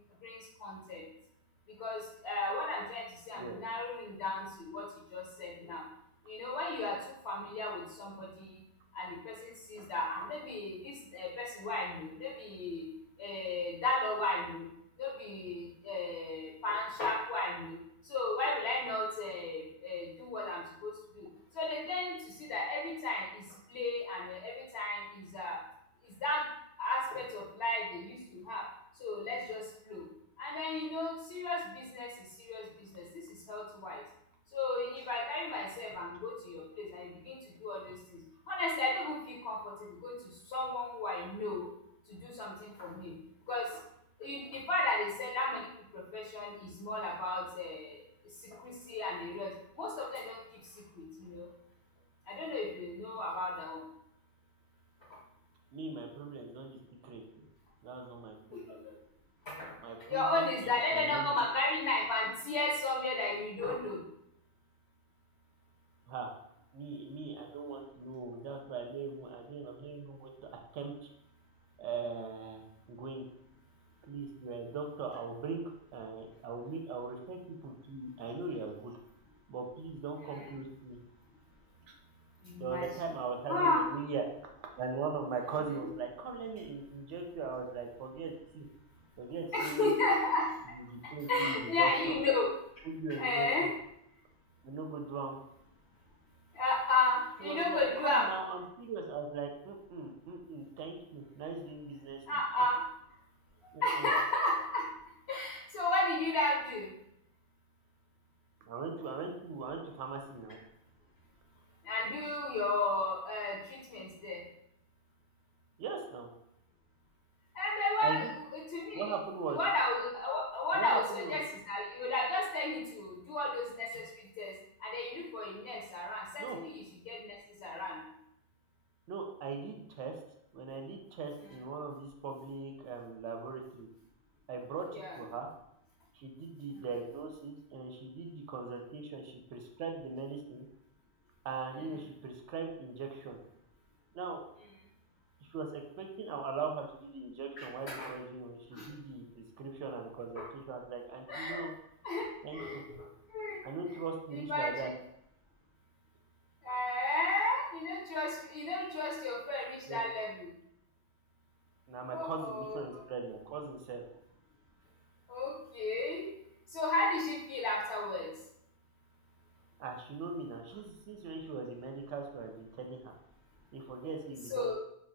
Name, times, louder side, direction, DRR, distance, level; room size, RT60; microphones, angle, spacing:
voice 1, 0.2-1.0 1.8-5.8 6.3-8.6 8.9-12.9 13.2-14.7 15.0-17.8 18.0-21.3 21.5-25.6 26.0-26.4 26.8-28.6 29.0-30.1 30.4-33.0 33.5-34.0 34.5-38.2 38.5-40.2 40.5-41.7 42.1-43.1 43.5-43.7 44.2-45.7 45.9-48.0 48.4-50.4 50.9-51.5 52.3-53.8 58.5-58.9 59.5-59.7 60.1-64.0 80.3-80.5 82.4-82.9 83.5-83.9 89.5-90.5 91.3-92.5 93.2-93.7 96.5-98.3 102.3-102.8 103.6-104.9 105.3-106.9 111.8-114.4 117.5-118.2 118.5-119.1 119.5-121.4 121.7-124.5 124.8-128.0 134.9-135.2 136.7-136.8 147.6-148.1 148.7-148.9 150.4-150.5 151.3-151.6 152.0-153.6 154.5-154.9 156.6-160.5 162.1-163.0 165.3-166.3 166.7-168.3 174.5-174.7, left 2 dB, 65° left, -3 dB, 0.9 m, -34 dB
voice 2, 55.7-56.8 57.0-57.5 57.8-58.8 59.8-61.4 66.1-66.3 66.7-70.3 70.7-71.1 71.8-72.6 72.9-73.3 74.1-79.0 79.5-81.0 81.9-82.0 82.6-84.2 84.8-88.7 89.2-89.9 90.7-92.2 92.8-93.7 94.6-95.4 97.4-102.4 103.7-104.1 108.7-110.6 115.8-116.3 118.0-118.3 118.9-119.6 120.7-121.4 126.4-126.6 129.1-130.2 130.5-133.9 134.5-135.5 136.1-140.7 141.4-143.4 144.1-144.4 145.4-151.7 152.4-152.8 153.6-154.9 159.9-160.0 161.9-164.0 169.8-173.1 173.7-174.7, right 4 dB, 75° right, 3 dB, 0.9 m, -40 dB
2.3 x 2.3 x 3.7 m, 0.75 s
omnidirectional pair, 1.2 m